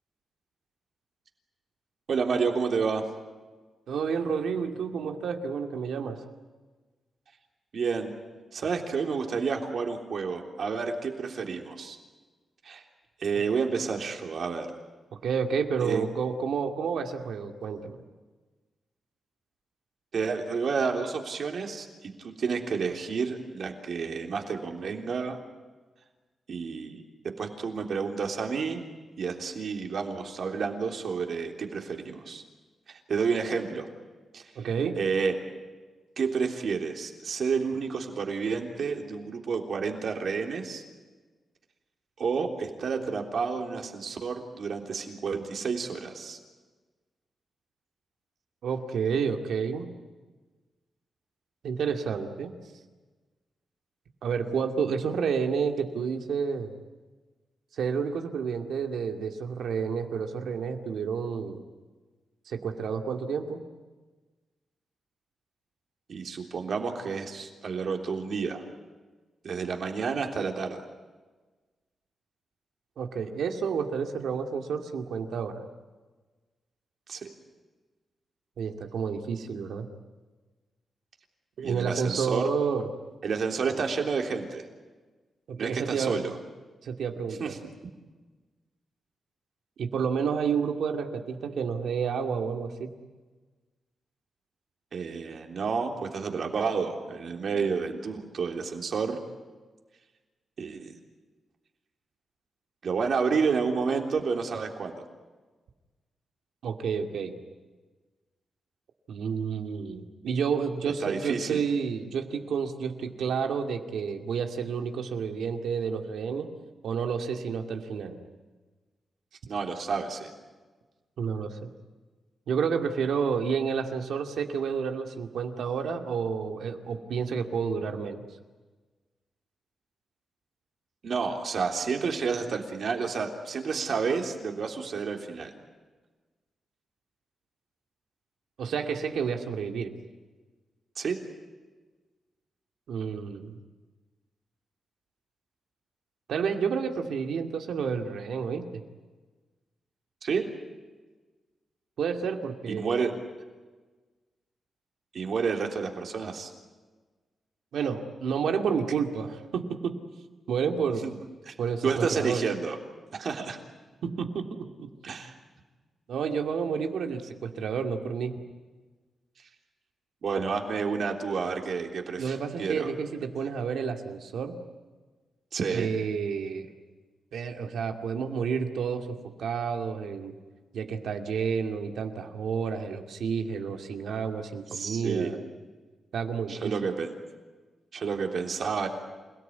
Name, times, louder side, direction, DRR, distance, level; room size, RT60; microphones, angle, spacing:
voice 1, 2.1-3.0 7.7-8.1 8.5-12.0 12.6-12.8 13.2-14.7 15.8-16.0 20.1-25.4 26.5-27.0 27.4-28.8 29.2-32.4 32.9-33.9 34.3-34.4 35.0-35.4 36.2-40.8 42.2-46.4 66.1-68.6 69.4-70.8 77.1-77.3 81.6-82.5 83.2-84.7 85.6-86.4 87.4-87.6 94.9-99.2 100.6-100.9 102.8-105.0 111.0-111.6 119.5-120.3 131.0-135.5 141.0-141.2 150.2-150.5 152.7-153.1 155.1-156.5 161.0-161.2 161.5-161.6 161.8-162.8 163.1-163.6 165.0-165.3 170.2-172.9 175.5-175.9 184.7-185.4 186.5-187.1 187.9-188.9, right 5 dB, 60° right, 2 dB, 3.5 m, -30 dB
voice 2, 3.9-6.2 15.2-18.0 34.6-35.0 48.6-49.9 51.6-52.5 54.2-56.7 57.7-61.6 62.5-63.6 73.0-75.6 78.6-79.9 81.6-82.9 85.5-86.2 86.8-87.6 89.8-92.9 106.6-107.4 109.1-116.5 116.8-118.2 121.2-121.7 122.5-128.2 138.6-139.9 142.9-143.6 146.3-148.8 152.0-153.0 157.7-159.9 160.5-161.1 161.6-162.4 164.0-164.9 166.1-168.3 172.2-174.6 175.7-176.7 177.3-179.1 179.4-180.3 180.7-185.4 186.1-186.7, right 6 dB, 85° right, 4 dB, 2.4 m, -30 dB
28.5 x 18.0 x 9.5 m, 1.3 s
wide cardioid pair, 125°, 0 cm